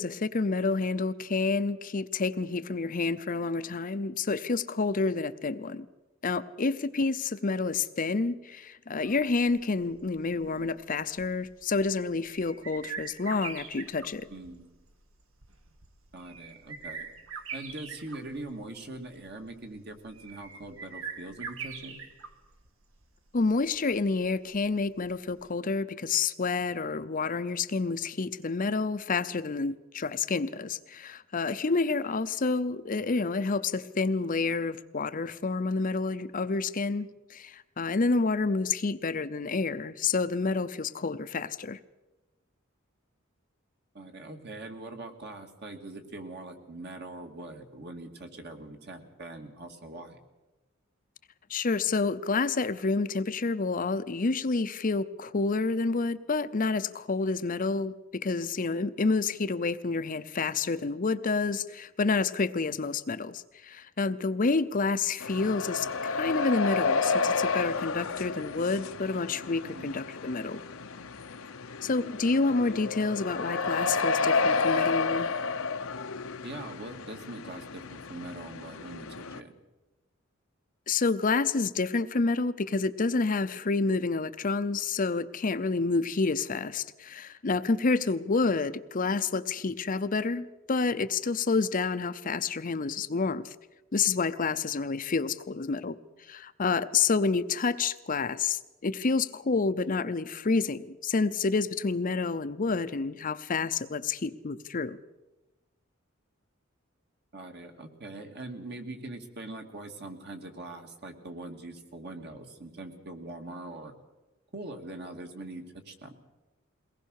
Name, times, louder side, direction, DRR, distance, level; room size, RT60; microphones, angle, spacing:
voice 1, 0.0-5.9 6.2-14.3 23.3-41.8 51.5-70.6 71.8-75.3 80.9-93.5 93.9-105.0, left 4 dB, 40° left, 11 dB, 0.6 m, -29 dB
sound 1, 9.0-25.5, right 6 dB, 80° right, 1.7 m, -44 dB
voice 2, 14.3-14.7 16.1-17.1 17.5-22.0 43.9-50.2 69.6-69.9 76.4-79.5 107.3-113.9 114.5-116.2, right 2 dB, 55° right, 4 dB, 2.3 m, -42 dB
sound 2, 65.2-79.4, left 4 dB, 85° left, 0.8 m, -31 dB
22.5 x 18.5 x 6.5 m, 1.1 s
head